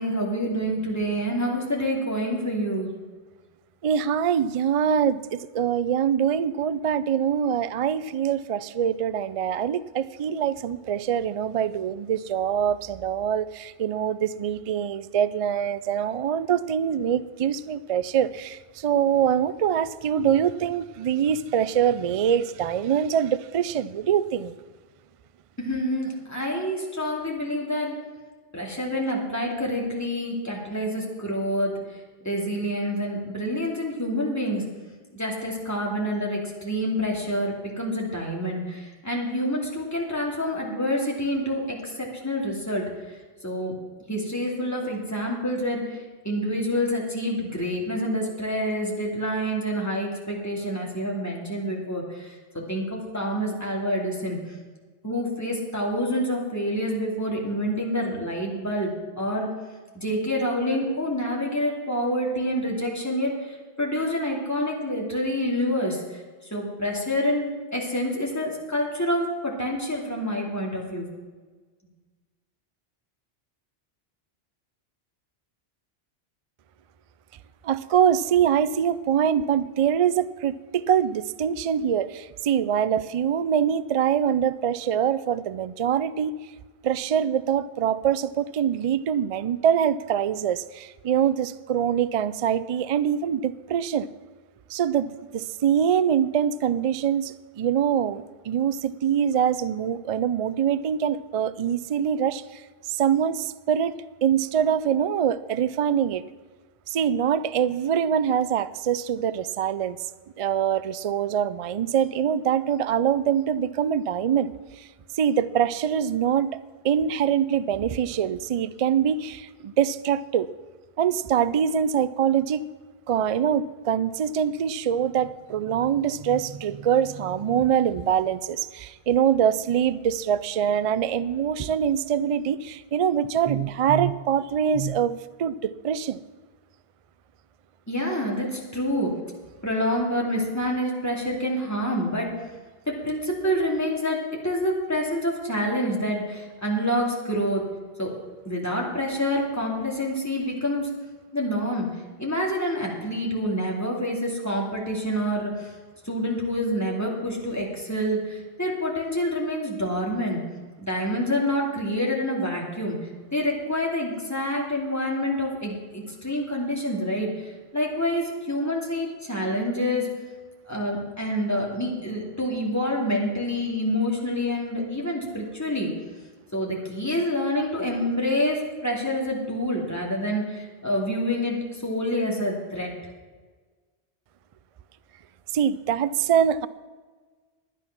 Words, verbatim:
How are you doing today and how is the day going for you? Hey, hi, yeah, it's, it's uh, yeah, I'm doing good, but you know, I, I feel frustrated and uh, I like I feel like some pressure, you know, by doing these jobs and all, you know, these meetings, deadlines, and all those things make gives me pressure. So I want to ask you, do you think these pressure makes diamonds or depression? What do you think? Mhm. I strongly believe that pressure, when applied correctly, catalyzes growth, resilience, and brilliance in human beings. Just as carbon under extreme pressure becomes a diamond, and humans too can transform adversity into exceptional result. So history is full of examples where individuals achieved greatness under stress, deadlines, and high expectation, as you have mentioned before. So think of Thomas Alva Edison, who faced thousands of failures before inventing the light bulb, or J K. Rowling, who navigated poverty and rejection yet produced an iconic literary universe. So, pressure in essence is the sculpture of potential from my point of view. Of course, see, I see your point, but there is a critical distinction here. See, while a few many thrive under pressure, for the majority, pressure without proper support can lead to mental health crisis, you know, this chronic anxiety and even depression. So the, the same intense conditions, you know, use cities as mo- you know motivating can uh, easily rush someone's spirit instead of you know refining it. See, not everyone has access to the resilience, uh, resource, or mindset, you know, that would allow them to become a diamond. See, the pressure is not inherently beneficial. See, it can be destructive. And studies in psychology, co- you know, consistently show that prolonged stress triggers hormonal imbalances. You know, the sleep disruption and emotional instability, you know, which are direct pathways of to depression. Yeah, that's true. Prolonged or mismanaged pressure can harm, but the principle remains that it is the presence of challenge that unlocks growth. So, without pressure, complacency becomes the norm. Imagine an athlete who never faces competition, or student who is never pushed to excel. Their potential remains dormant. Diamonds are not created in a vacuum. They require the exact environment of ex- extreme conditions, right? Likewise, humans need challenges uh, and uh, need, uh, to evolve mentally, emotionally, and even spiritually. So the key is learning to embrace pressure as a tool rather than uh, viewing it solely as a threat. See, that's an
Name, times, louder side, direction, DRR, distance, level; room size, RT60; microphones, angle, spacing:
voice 1, 0.0-2.9 25.6-27.9 28.5-31.8 32.2-34.6 35.1-42.8 43.4-43.7 44.1-52.4 52.7-54.5 55.0-59.5 60.0-66.2 66.5-71.1 137.9-139.1 139.6-142.3 142.9-147.7 148.0-148.1 148.4-150.9 151.3-151.9 152.2-155.7 156.0-160.4 160.8-170.1 170.7-175.9 176.5-182.9, equal, 15° left, -3 dB, 2.6 m, -27 dB
voice 2, 3.8-24.6 77.6-86.3 86.8-94.1 94.7-102.6 102.9-103.9 104.2-106.2 106.9-110.0 110.4-114.5 115.2-116.6 116.8-120.5 121.0-122.6 123.1-136.2 185.5-186.7, right 8 dB, 55° right, 15 dB, 0.4 m, -24 dB
11.5 x 9.7 x 6.0 m, 1.4 s
omnidirectional pair, 1.1 m